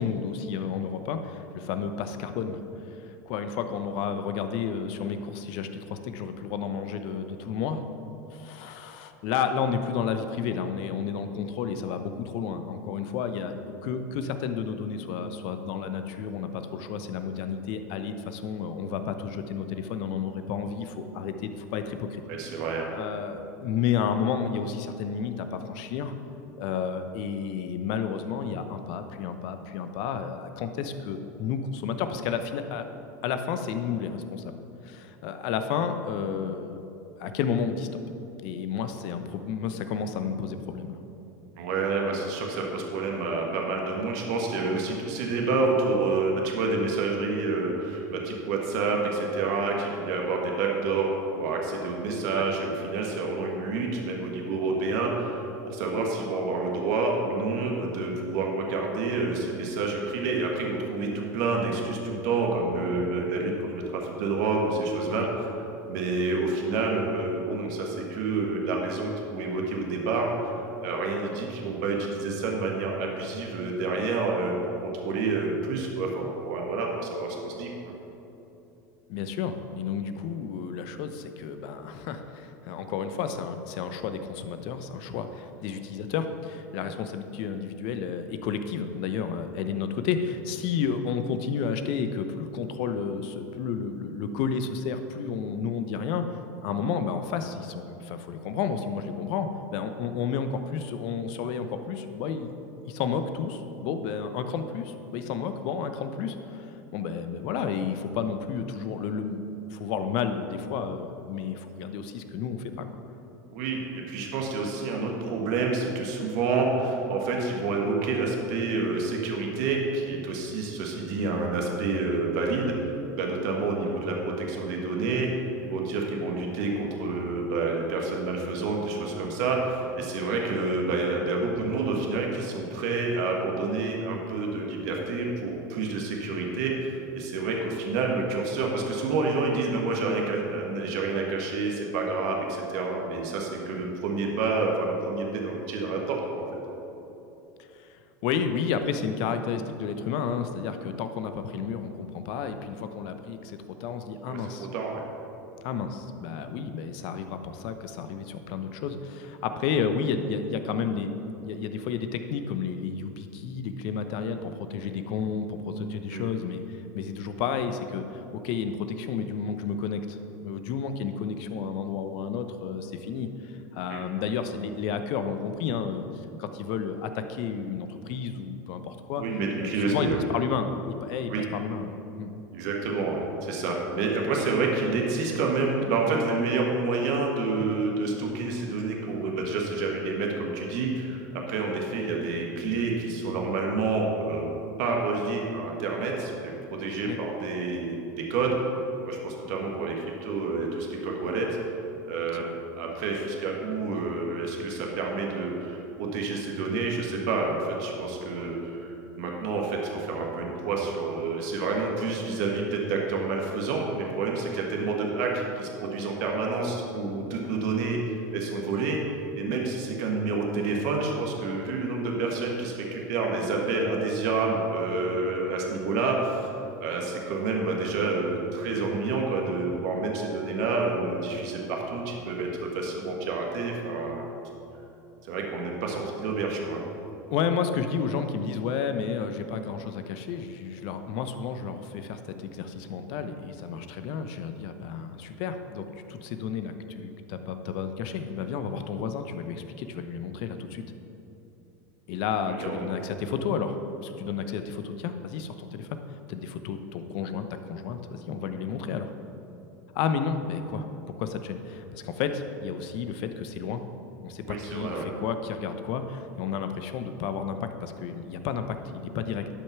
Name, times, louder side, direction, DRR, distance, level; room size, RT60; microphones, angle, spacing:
voice 1, 0.0-2.6 2.9-7.8 8.3-22.2 22.9-26.1 26.6-32.8 33.2-36.8 37.2-38.0 38.4-41.0 52.4-52.5 65.1-65.3 79.1-96.3 96.6-102.5 102.9-112.9 147.6-154.7 155.6-161.1 161.4-170.2 170.4-179.2 179.6-182.4 197.0-197.2 202.3-202.5 237.3-250.8 252.1-256.0 256.3-259.1 259.9-260.9 261.2-263.8 264.2-269.4, left 7 dB, 60° left, 9 dB, 0.8 m, -31 dB
voice 2, 22.3-22.9 41.6-65.5 65.9-77.9 113.5-146.4 154.3-155.0 166.1-166.2 173.9-174.0 179.2-180.2 181.3-181.4 182.5-194.5 194.8-196.5 196.8-198.5 199.0-201.6 202.0-219.0 219.3-234.3 235.2-236.8 252.4-252.9 264.5-265.1, right 3 dB, 65° right, 0 dB, 1.5 m, -28 dB
11.5 x 5.5 x 5.9 m, 2.9 s
hypercardioid pair, 85°, 10 cm